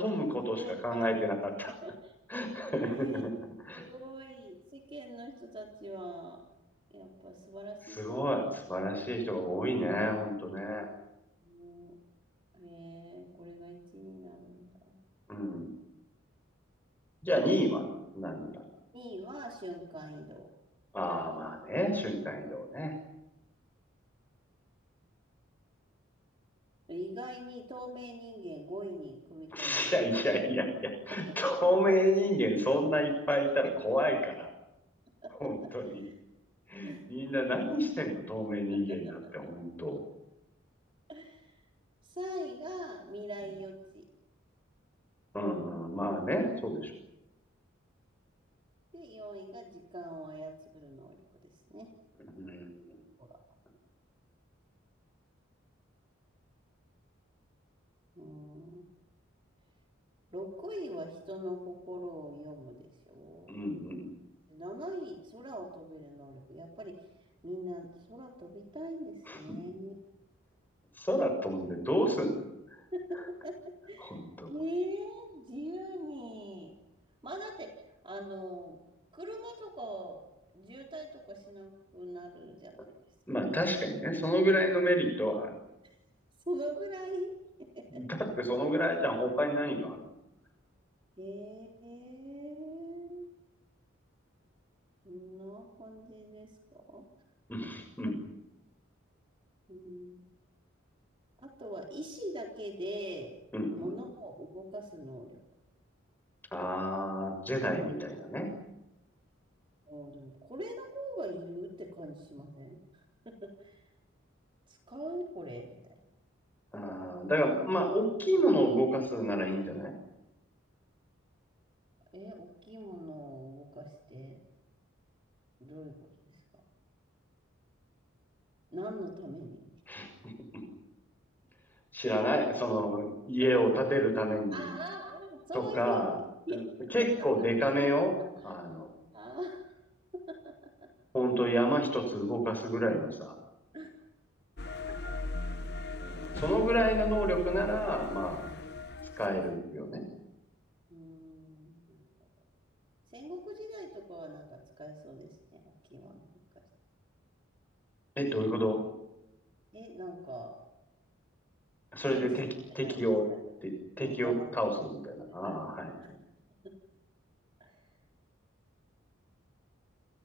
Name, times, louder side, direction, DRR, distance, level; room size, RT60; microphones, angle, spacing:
voice 1, 0.0-1.7 2.3-3.3 3.6-3.8 8.0-10.9 15.3-15.7 17.2-18.5 20.9-22.9 29.5-34.5 35.4-36.0 36.7-40.0 45.3-46.9 52.2-52.8 63.5-64.1 69.3-69.4 71.0-72.4 74.0-74.5 83.3-85.5 87.9-90.0 97.5-98.2 103.5-103.9 106.5-108.5 116.7-119.9 129.9-130.3 131.9-134.7 135.5-136.2 136.5-136.6 136.9-138.9 141.1-143.4 146.0-148.4 149.2-150.0 158.2-158.8 161.9-162.5 162.7-163.3 163.6-163.7 164.0-165.9, equal, 10° left, 5 dB, 6.8 m, -30 dB
voice 2, 0.5-1.1 1.8-2.1 2.7-3.3 3.8-6.4 6.9-8.6 11.4-12.0 12.5-15.0 18.9-20.5 21.4-21.5 26.9-30.0 35.8-36.1 36.8-37.0 38.7-39.0 41.1-41.6 42.0-44.0 48.9-51.2 51.4-51.9 53.2-53.3 58.2-58.8 60.3-63.5 64.5-67.1 67.4-69.9 72.9-73.5 73.9-74.2 74.5-76.7 77.2-78.8 79.1-80.2 80.5-82.8 85.8-86.0 86.5-87.3 87.7-88.0 91.2-93.3 95.0-97.0 99.7-100.3 101.4-103.3 103.8-105.4 109.9-112.8 113.2-113.8 114.7-116.0 122.1-124.4 125.6-125.9 126.3-126.4 128.7-129.7 134.5-136.6 137.2-137.3 138.4-138.5 139.1-139.8 140.3-140.4 143.7-143.9 144.9-145.1 145.6-145.7 146.3-146.5 150.9-152.1 153.1-156.3 159.7-160.6 162.1-162.4 162.7-163.0 163.3-163.4 164.0-164.9 165.3-166.1 166.6-166.7 167.6-167.9, equal, 25° right, 1 dB, 3.8 m, -43 dB
sound 1, 144.6-149.6, left 2 dB, 55° left, 1.2 m, -38 dB
29.5 x 28.5 x 6.0 m, 0.91 s
head